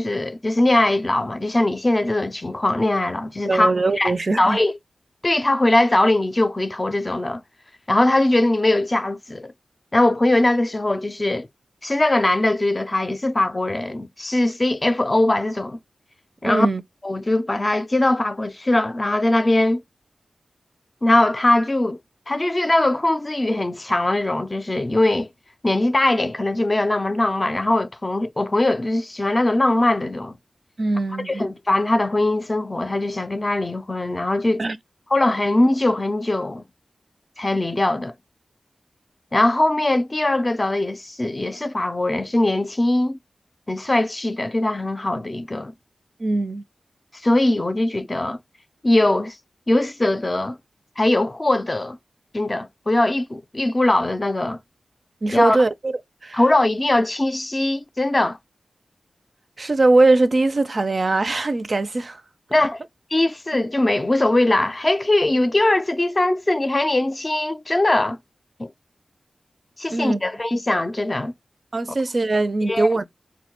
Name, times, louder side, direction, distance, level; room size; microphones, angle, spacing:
voice 1, 0.0-4.7 5.2-7.4 7.9-9.5 9.9-11.5 11.8-15.8 16.4-16.7 17.0-19.8 21.0-22.0 22.3-25.3 25.6-30.4 31.3-34.6 35.1-36.6 37.4-38.1 39.3-43.2 43.7-45.7 47.2-48.4 48.8-49.4 49.7-50.6 51.0-52.0 52.3-54.6 55.3-55.6 56.3-58.4 62.5-62.8 63.1-68.2 68.6-68.7 69.8-71.3 72.7-73.0, left 1 dB, 35° left, 0.4 m, -21 dB
voice 2, 3.4-4.6 16.4-16.8 30.8-31.3 34.6-34.8 46.2-46.6 55.2-55.9 56.2-56.4 59.6-62.2 69.9-70.2 71.7-73.0, right 2 dB, 55° right, 0.4 m, -20 dB
4.3 x 2.1 x 2.9 m
cardioid pair, 45°, 0 cm